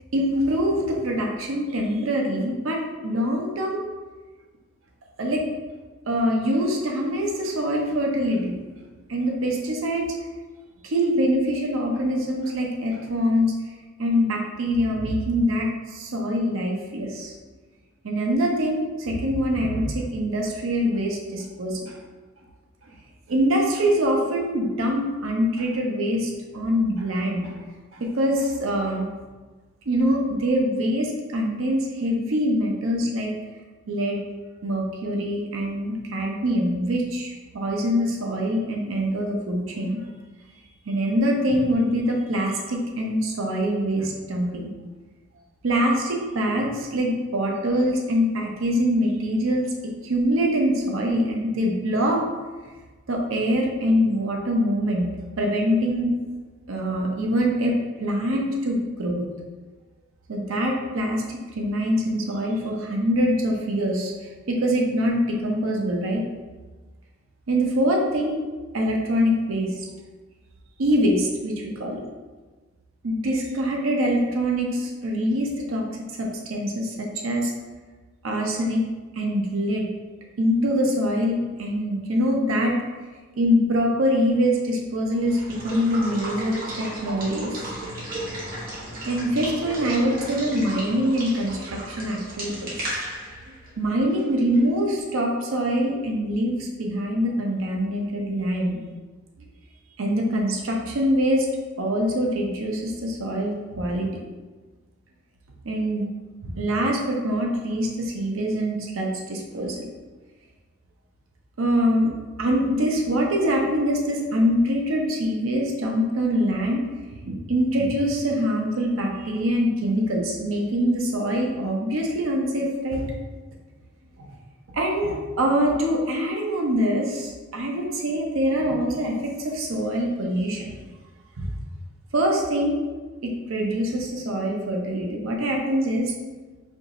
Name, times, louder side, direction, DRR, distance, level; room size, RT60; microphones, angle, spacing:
voice 1, 0.1-3.8 5.2-5.5 6.1-8.6 9.1-10.1 10.8-13.5 14.0-17.3 18.0-22.0 23.3-27.5 27.9-29.1 29.9-33.3 33.9-34.2 34.6-40.0 40.9-44.7 45.6-52.2 53.1-56.1 56.7-59.3 60.3-64.1 64.5-66.2 67.5-68.4 68.7-69.9 70.8-72.0 73.0-75.8 76.2-77.5 78.2-78.8 79.1-79.9 80.4-82.8 83.4-87.7 89.1-93.0 93.8-98.8 100.0-101.5 101.8-104.2 105.6-106.0 106.4-109.9 111.6-112.1 112.4-123.1 124.2-124.3 124.7-130.7 131.4-131.5 132.1-132.8 133.2-136.1, equal, 80° right, 0 dB, 0.6 m, -24 dB
Water / Water tap faucet / Liquid, 85.1-94.8, right 1 dB, 45° right, 1.1 m, -35 dB
4.4 x 2.8 x 2.5 m, 1.3 s
head